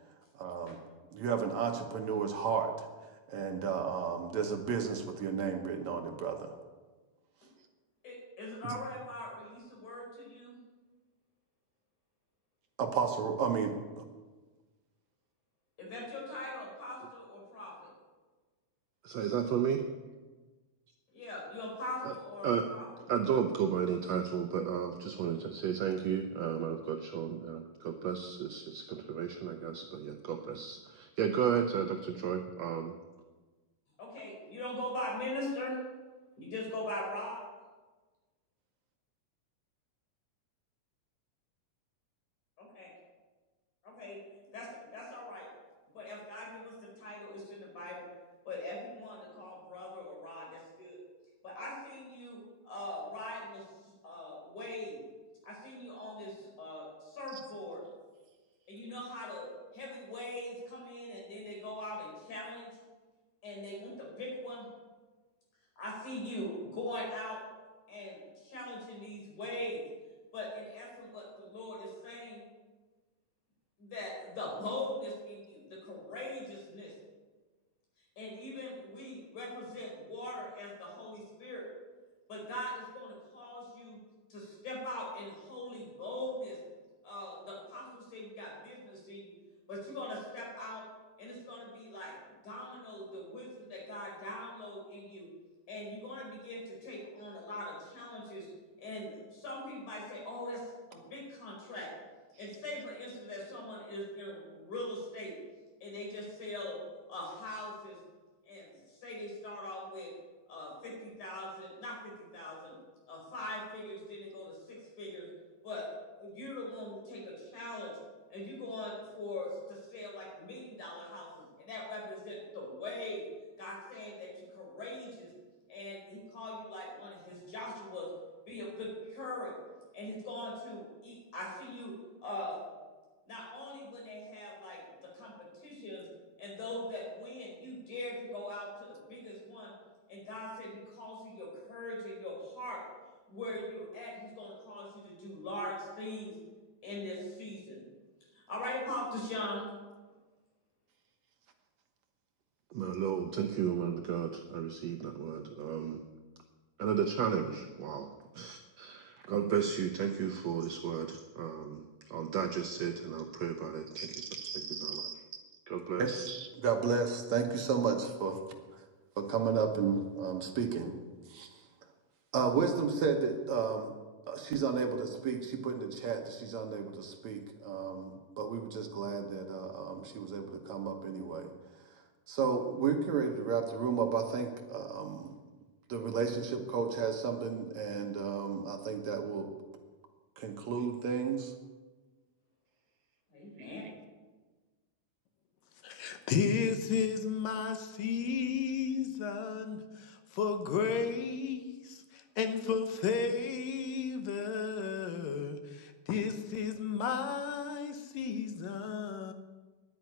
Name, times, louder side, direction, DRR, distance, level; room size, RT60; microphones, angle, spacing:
voice 1, 0.4-0.8 1.1-2.9 3.3-6.6 8.6-8.7 12.8-14.0 164.0-165.2 166.0-168.4 168.7-168.8 169.2-170.9 171.3-171.6 172.3-173.9 174.3-181.5 182.3-185.3 185.9-189.5 190.4-191.5 193.6-193.7, right 6 dB, 65° right, 5 dB, 2.1 m, -33 dB
voice 2, 8.0-10.6 15.8-17.9 21.1-22.8 34.0-35.8 36.4-37.4 42.6-42.9 43.8-44.2 44.5-45.5 45.9-48.1 48.5-51.0 51.4-55.0 55.4-57.8 58.7-62.7 63.4-64.7 65.8-67.4 67.9-69.8 70.3-72.4 73.8-76.9 78.2-81.7 82.3-84.0 84.3-86.6 87.0-89.4 89.7-90.9 91.2-95.3 95.7-98.5 98.8-101.9 102.4-105.3 105.8-106.8 107.1-108.0 108.5-110.1 110.5-112.8 113.1-115.3 115.6-115.9 116.2-118.0 118.3-123.2 123.6-125.3 125.7-128.1 128.5-129.5 129.9-132.0 132.2-132.6 133.3-136.1 136.4-139.7 140.1-142.8 143.3-146.4 146.8-147.8 148.3-149.7 193.3-193.8, left 1 dB, 60° left, -2 dB, 6.4 m, -42 dB
voice 3, 19.0-19.9 22.0-22.1 22.4-22.7 23.1-33.0 152.7-156.0 156.8-165.0 165.7-166.3, right 8 dB, 85° right, 5 dB, 1.5 m, -34 dB
voice 4, 195.8-209.3, left 6 dB, 80° left, 8 dB, 2.7 m, -33 dB
10.5 x 9.5 x 9.3 m, 1.3 s
omnidirectional pair, 3.9 m